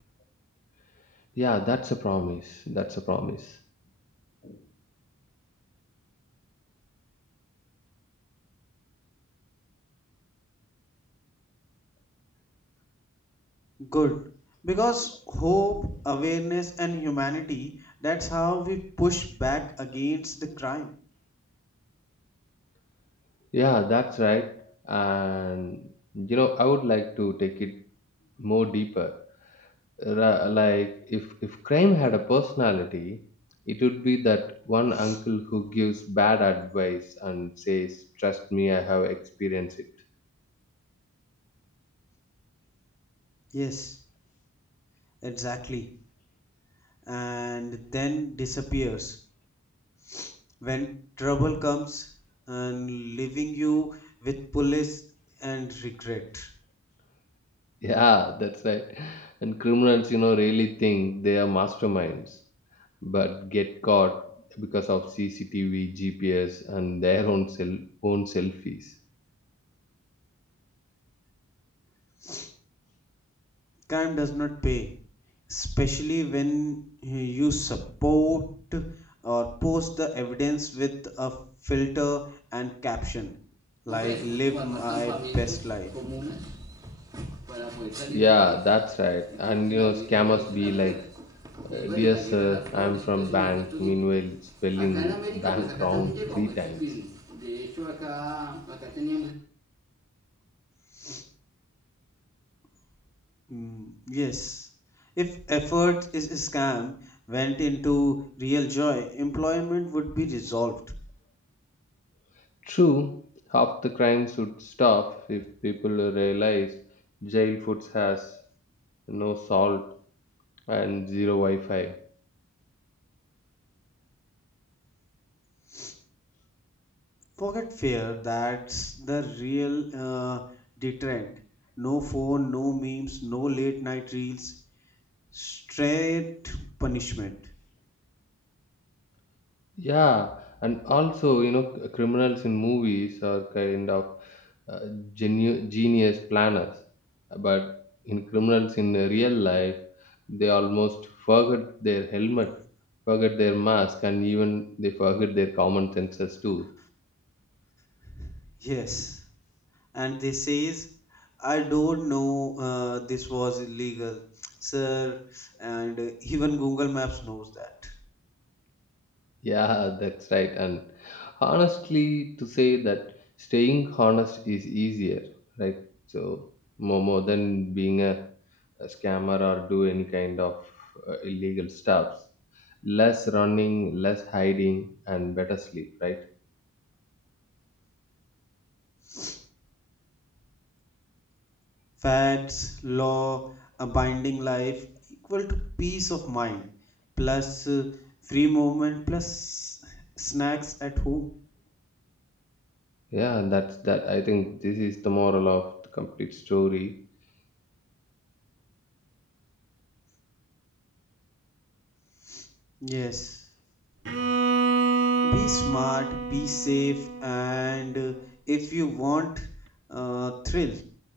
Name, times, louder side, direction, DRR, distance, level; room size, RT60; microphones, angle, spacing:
voice 1, 1.4-3.6 4.4-4.6 23.5-24.6 24.9-25.8 26.1-27.8 28.4-29.2 29.6-29.7 30.0-33.2 33.7-39.7 57.8-62.4 63.0-68.9 88.1-91.1 91.6-97.0 112.6-113.2 113.5-116.8 117.2-118.4 119.1-119.9 120.7-122.0 139.8-146.8 147.3-149.9 150.3-152.5 153.1-156.7 169.4-173.1 173.4-175.3 175.6-175.8 176.1-176.4 176.8-178.3 178.8-182.2 182.8-186.2 203.1-206.9, left 2 dB, 35° left, 7 dB, 1.0 m, -25 dB
voice 2, 13.8-14.2 14.6-20.9 35.0-35.2 43.5-44.0 45.2-45.8 47.1-49.2 50.1-50.3 50.6-50.9 51.2-52.1 52.5-55.0 55.4-56.5 72.2-72.5 73.9-74.9 75.5-76.8 77.0-78.4 78.7-78.8 79.2-81.3 81.6-83.3 83.9-85.9 101.0-101.2 103.5-104.7 105.2-106.9 107.3-110.7 125.7-125.9 127.4-130.4 130.8-131.3 131.8-134.5 135.3-137.3 158.2-158.3 158.6-159.2 159.9-160.9 161.4-164.2 164.6-167.9 189.1-189.4 192.0-193.4 193.8-194.8 195.3-196.6 197.2-197.9 198.3-201.3 212.3-212.5 212.8-213.5 215.2-218.1 218.5-219.5 219.9-220.8, equal, 15° left, 4 dB, 2.4 m, -28 dB
sound 1, 83.9-99.3, equal, 15° right, 2.6 m, -35 dB
Bowed string instrument, 214.1-218.1, right 4 dB, 55° right, 1.8 m, -27 dB
25.5 x 12.5 x 3.9 m, 0.40 s
head